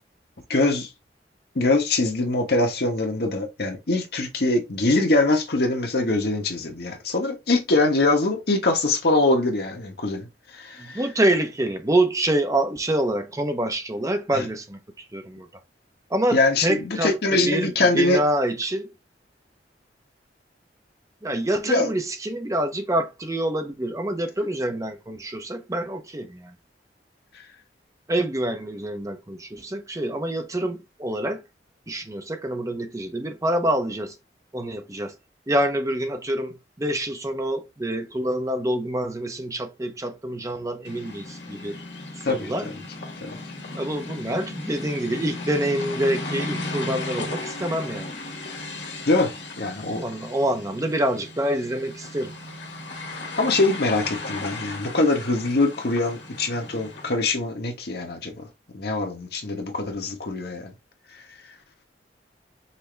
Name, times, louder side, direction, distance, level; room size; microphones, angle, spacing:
voice 1, 0.5-0.9 1.5-10.3 10.5-11.0 14.3-14.4 16.3-18.2 21.7-21.9 27.3-27.4 42.2-42.5 43.2-43.4 49.1-49.3 49.6-50.0 53.4-58.5 58.7-60.7, left 2 dB, 60° left, 1.3 m, -23 dB
voice 2, 10.8-15.5 16.1-18.9 21.2-26.6 28.1-31.4 31.9-34.2 34.5-35.2 35.5-41.8 42.2-42.7 43.7-48.1 49.9-52.3, right 1 dB, 20° right, 0.7 m, -26 dB
sound 1, 40.8-57.3, left 2 dB, 85° left, 1.8 m, -35 dB
5.5 x 2.8 x 3.3 m
head